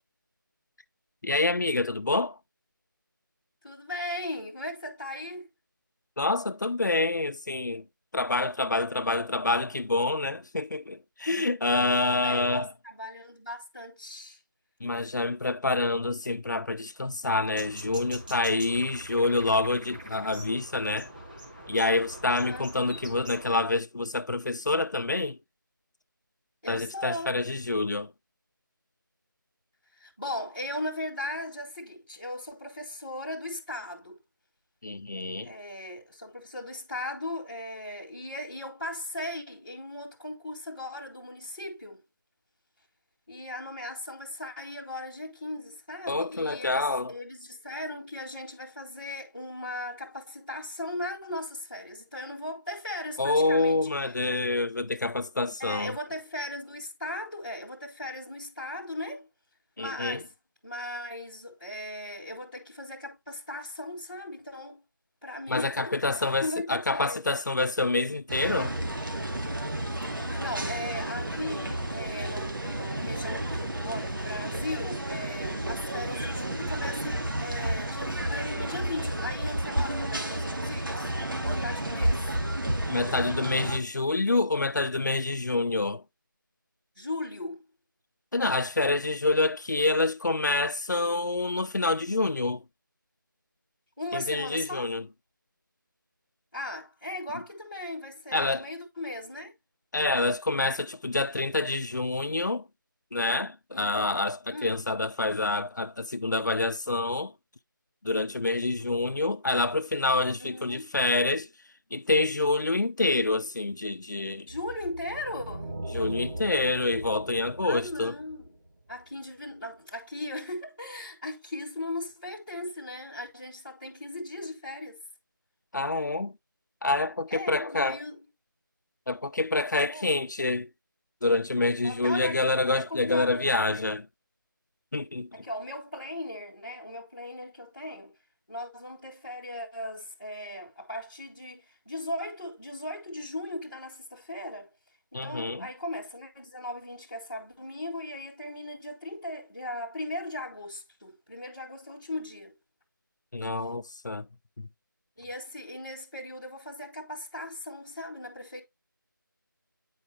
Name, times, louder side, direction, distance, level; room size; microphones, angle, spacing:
voice 1, 1.2-2.4 6.2-7.8 8.1-12.7 14.8-21.1 21.7-25.4 26.7-28.1 34.8-35.5 46.1-47.1 53.2-55.9 59.8-60.2 65.5-68.7 82.9-86.0 88.3-92.6 94.1-95.0 98.3-98.6 99.9-102.6 103.1-107.3 108.0-111.5 111.9-114.5 115.9-118.2 125.7-126.3 126.8-128.0 129.1-130.7 131.2-134.1 134.9-135.3 145.1-145.7 153.3-154.3 154.6-154.7, left 2 dB, 60° left, 0.5 m, -27 dB
voice 2, 3.6-5.5 12.0-14.4 22.3-22.7 26.6-27.3 29.9-34.2 35.4-42.0 43.3-53.8 54.0-54.1 55.6-59.3 59.8-60.3 60.6-64.8 65.2-67.3 70.1-81.1 81.5-82.3 86.9-87.6 94.0-94.9 96.5-99.5 103.7-104.0 104.5-104.8 110.4-110.9 114.5-115.7 117.6-118.5 118.9-125.0 127.3-128.2 129.7-130.1 131.8-133.9 135.3-138.1 138.5-144.7 145.1-152.5 155.2-158.6, left 1 dB, ahead, 0.7 m, -38 dB
sound 1, 17.5-23.5, right 1 dB, 25° right, 1.5 m, -44 dB
sound 2, 68.3-83.8, right 1 dB, 70° right, 2.0 m, -31 dB
sound 3, 114.5-118.9, right 1 dB, 45° right, 1.5 m, -39 dB
9.2 x 4.8 x 2.8 m
figure-of-eight pair, 180°, 11 cm